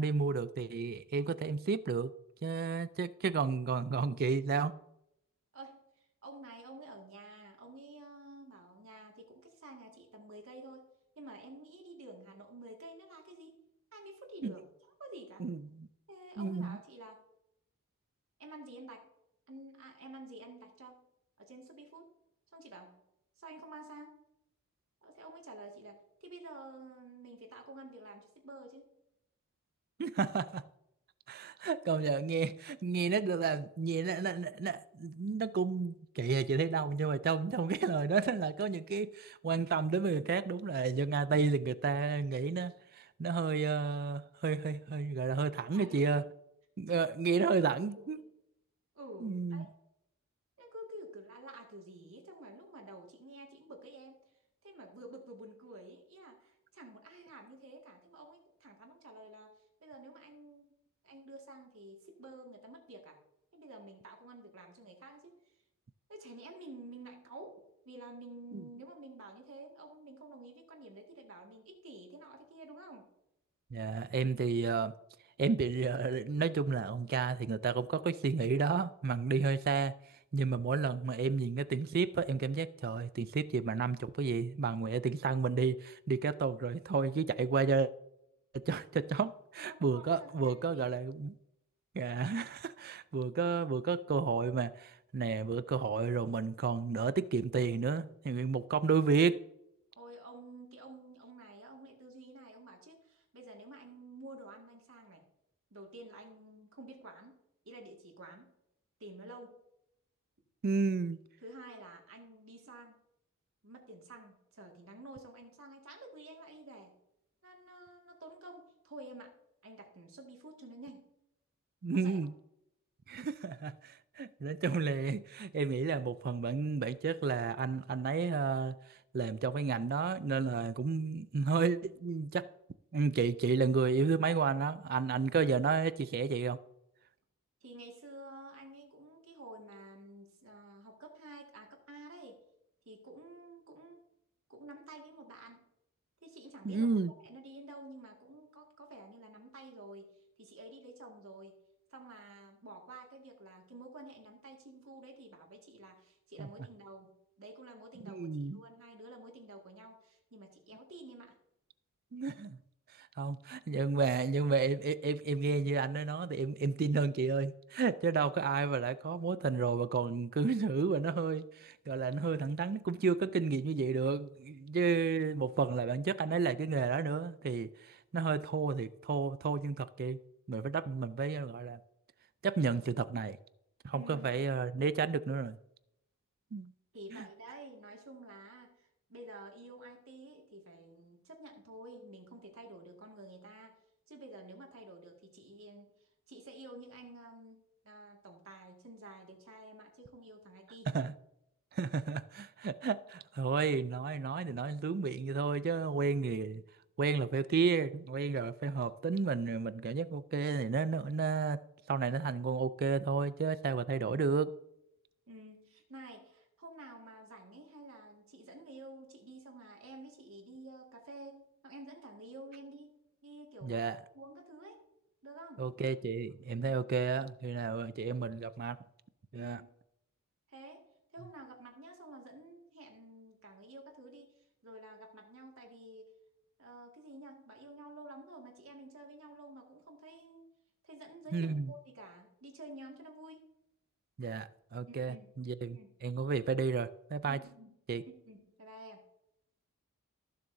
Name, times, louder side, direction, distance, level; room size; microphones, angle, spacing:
voice 1, 0.0-2.1 2.4-4.7 14.4-14.5 15.4-15.9 16.4-16.8 30.0-30.6 31.3-46.2 46.8-48.2 49.2-49.7 68.5-68.6 73.7-74.9 75.4-79.9 80.3-87.9 88.5-91.3 91.9-99.4 110.6-111.2 121.8-122.3 123.1-128.8 129.1-132.5 132.9-136.6 146.6-147.1 156.4-156.5 158.1-158.6 162.1-162.6 163.0-180.2 180.5-181.8 182.4-183.4 183.8-185.6 186.5-186.7 187.1-187.3 200.9-201.1 201.7-206.6 207.0-211.6 211.9-214.5 223.6-224.0 225.6-228.8 229.3-229.6 241.3-241.7 244.2-247.4 247.9-248.0, right 5 dB, 45° right, 0.4 m, -32 dB
voice 2, 5.5-10.9 11.2-13.6 13.9-14.6 15.0-15.5 16.1-17.2 18.4-19.1 19.5-21.0 21.4-22.1 22.5-23.0 23.4-24.2 25.0-28.9 45.7-46.2 46.9-47.0 47.3-48.3 48.9-49.7 50.6-54.2 54.6-59.5 59.8-60.7 61.0-63.2 63.5-65.4 66.1-73.1 89.6-90.9 100.0-105.3 105.7-107.3 107.7-108.5 109.0-109.6 111.4-113.0 113.6-116.9 117.4-119.4 119.6-121.0 121.9-122.2 137.6-142.4 142.9-144.0 144.5-145.6 146.2-146.9 147.2-150.1 150.4-151.6 151.9-157.1 157.4-161.3 183.9-184.5 186.9-193.8 194.1-195.9 196.3-200.9 215.3-223.0 223.2-224.8 225.2-225.7 226.6-226.7 229.3-229.7 230.5-236.1 236.6-240.5 240.8-243.5 244.9-245.3 245.6-245.9 247.3-247.8 248.1-249.1, right 2 dB, 65° right, 2.0 m, -51 dB
15.0 x 7.1 x 2.7 m
head